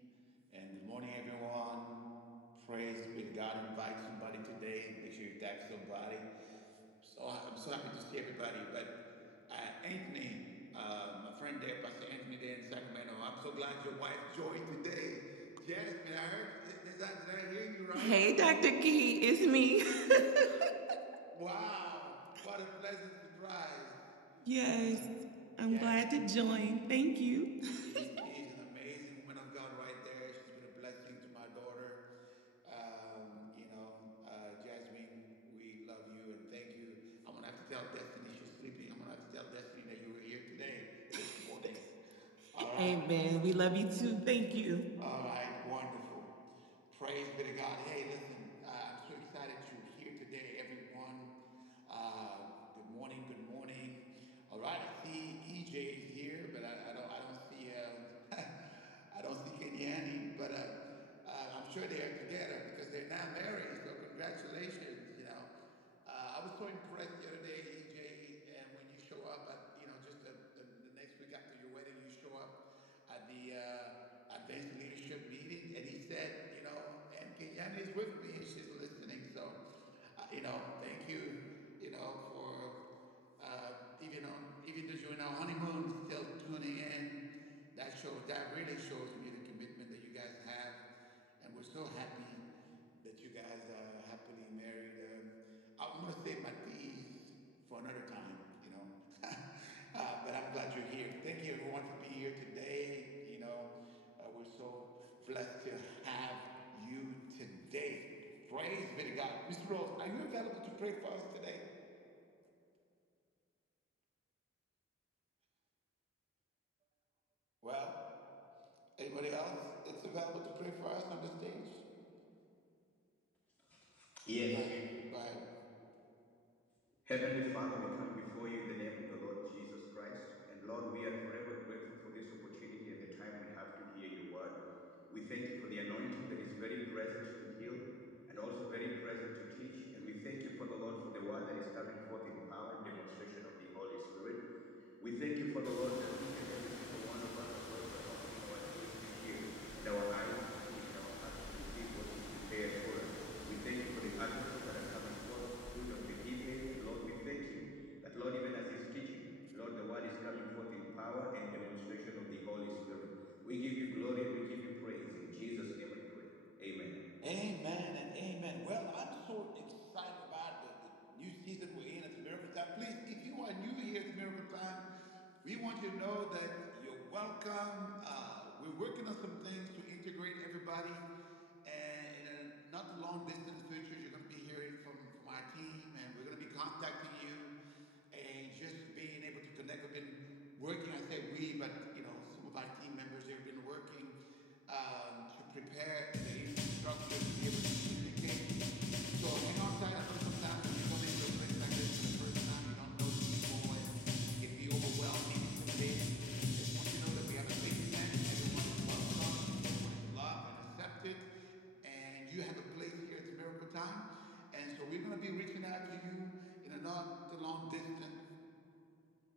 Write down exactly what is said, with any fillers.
And good morning, everyone. Praise be God. Invite somebody today. Make sure you tag somebody. So I'm so happy to see everybody. But uh, Anthony, uh, my friend there, Pastor Anthony there in Sacramento, I'm so glad your wife joined today. Yes, man, I heard. Did I, did I hear you right? Hey, Doctor Key, it's me. Wow, what a pleasant surprise. Yes, I'm yes. glad to join. Thank you. She's an amazing woman of God right there. She's been a blessing to my daughter. Um, you know, uh, Jasmine, we love you and thank you. I'm going to have to tell Destiny she's sleeping. I'm going to have to tell Destiny that you were here today, this morning. All right. Amen. We love you too. Thank you. All right. Wonderful. Praise be to God. Hey, listen, uh, I'm so excited you're here today, everyone. Uh, good morning. Good morning. All right. I see E J's here, but I, I don't. I don't see. Uh, I don't see Kenyani, but uh, uh, I'm sure they are together because they're now married. So congratulations. You know, uh, I was so impressed the other day, E J, and when you show up at, you know, just a, a, the next week after your wedding, you show up at the uh, advanced leadership meeting, and he said, you know, and Kenyani is with me, and she's listening. So, uh, you know, thank you, you know, for uh, even on even though you're in our honeymoon, still tuning in. That shows, that really shows me the commitment that you guys have, and we're so happy that you guys are happily married. Um, I'm gonna save my teas for another time, you know. uh, but I'm glad you're here. Thank you everyone for being here today. You know, uh, we're so blessed to have you today. Praise be to God. Mister Rose, are you available to pray for us today? Well, anybody else that's available to pray for us on the stage? Yes. Go ahead. Heavenly Father, we come before you in the name of the Lord Jesus Christ. And Lord, we are forever grateful for this opportunity and the time we have to hear your word. We thank you for the anointing that is very present to heal and also very present to teach. And we thank you for the Lord for the word that is coming forth in power and demonstration of the Holy Spirit. We thank you for the Lord that each and every single one of us are going to open our ears to hear and our eyes to see and our hearts to receive what is prepared for us. We thank you for the answers that are coming forth through Doctor Gideon. Lord, we thank you that, Lord, even as he's teaching, Lord, the word is coming forth in power and demonstration of the Holy Spirit. We give you glory and we give you praise. In Jesus' name I pray. Amen. Amen and amen. Well, I'm so excited about the, the new season we're in at Miracle Time. Please, if you are new here at Miracle Time, we want you to know that you're welcome. Uh, we're working on some things to integrate everybody. And in a not too long distance future, you're going to be hearing from, from our team, and we're going to be contacting you and just being able to connect. We've been working, I say we, but you know, some of our team members have been working um, to prepare the infrastructure to be able to communicate. So hang on tight. I know sometimes when you come into a place like this for the first time, you don't know the people, and it can be overwhelming. Just want you to know that we have a big tent. Everyone is welcome, everyone is loved and accepted. You have a place here at Miracle Time, and so we're going to be reaching out to you in a not too long distance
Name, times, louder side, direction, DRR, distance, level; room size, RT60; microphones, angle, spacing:
voice 1, 0.5-2.1 2.6-8.9 9.5-10.4 10.7-18.2 19.9-20.1 21.3-22.2 22.4-24.0 24.7-25.1 25.6-26.3 27.7-43.1 45.0-46.3 46.5-65.5 66.1-73.9 74.3-82.8 83.4-90.8 91.0-91.1 91.4-92.4 93.0-97.3 97.7-106.5 106.7-108.1 108.5-111.6 117.6-118.0 119.0-121.8 124.5-124.7 125.1-125.4 167.2-211.5 211.8-218.4, right 2 dB, 30° right, 3 dB, 0.7 m, -47 dB
voice 2, 18.0-20.7 24.5-25.0 25.6-28.3 41.1-41.3 42.8-44.9, right 4 dB, 65° right, 10 dB, 0.4 m, -32 dB
voice 3, 123.7-124.8 127.1-134.5 135.1-137.8 138.3-144.4 145.0-149.4 149.8-153.1 153.4-155.4 155.7-157.6 158.0-159.2 159.5-163.1 163.4-166.3 166.6-166.9, left 1 dB, 10° left, -6 dB, 1.9 m, -45 dB
sound 1, 145.6-157.3, left 1 dB, 60° left, 1.7 m, -50 dB
sound 2, 196.1-202.6 203.0-209.9, left 2 dB, 40° left, 0.7 m, -40 dB
8.3 x 7.9 x 5.5 m, 2.7 s
head